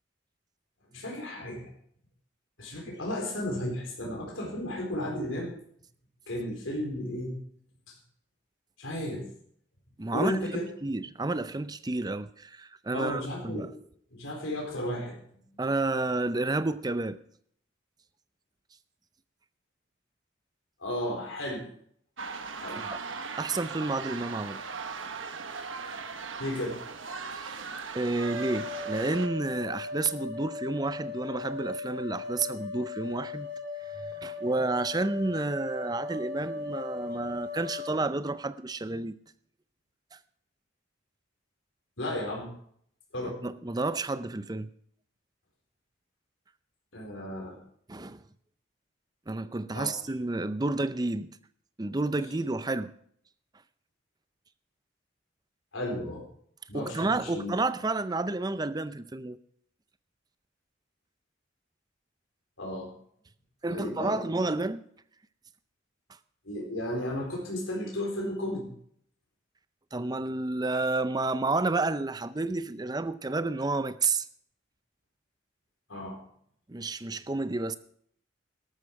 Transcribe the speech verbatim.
مش فاكر حاجة، مش فاكر. آه لأ استنى صحيح، استنى، أكتر فيلم باحبه لعادل إمام كان فيلم إيه؟ مش عارف. ما قُل عمل أنت أفلام كده. كتير، عمل أفلام كتير أوي. آه أنا أنا مش عارف مش عارف إيه أكتر واحد. أنا الإرهاب والكباب. آه حلو. أحسن فيلم عادل إمام عمله. ليه كده؟ إيه ليه؟ لأن أحداثه بتدور في يوم واحد، وأنا بحب الأفلام اللي أحداثها بتدور في يوم واحد. وعشان آه، عادل إمام ما, ما كانش طالع بيضرب حد بالشلاليت. لا يا عم، طبعا. ما ما ضربش حد في الفيلم. آه. أنا كنت حاسس آه. إن الدور ده جديد. الدور ده جديد وحلو. حلو اه. مضربش حد واقتنعت بالشلاليه. واقتنعت فعلا إن عادل إمام غلبان في الفيلم ده. اه. أنت اقتنعت إن هو غلبان؟ يعني انا كنت مستنيك تقول فيلم كوميدي. طب ما ال- ما ما أنا بقى اللي حببني في الإرهاب والكباب إن هو ميكس. اه. مش مش كوميدي بس.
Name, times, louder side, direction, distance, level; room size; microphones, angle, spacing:
voice 1, 0.9-1.7 2.6-5.5 6.3-7.3 7.9-8.0 8.8-9.2 10.1-10.7 12.9-13.8 14.1-15.2 20.8-21.6 22.5-22.8 26.4-26.8 42.0-42.5 43.1-43.4 46.9-47.6 49.7-49.9 55.7-56.2 56.7-57.5 62.6-62.9 63.7-64.2 66.4-68.7 75.9-76.2, left 1 dB, 80° left, 4.3 m, -34 dB
voice 2, 10.0-10.4 10.8-13.7 15.6-17.2 22.7-23.0 23.4-24.6 27.3-27.6 27.9-33.5 33.9-39.1 43.4-44.7 47.9-48.2 49.3-51.3 51.8-52.9 56.7-59.4 63.6-64.8 69.9-74.3 76.7-77.8, right 2 dB, 20° right, 0.5 m, -30 dB
sound 1, 22.2-29.3, right 5 dB, 75° right, 1.3 m, -39 dB
sound 2, 28.2-38.0, left 3 dB, 60° right, 2.3 m, -38 dB
13.0 x 13.0 x 4.7 m
head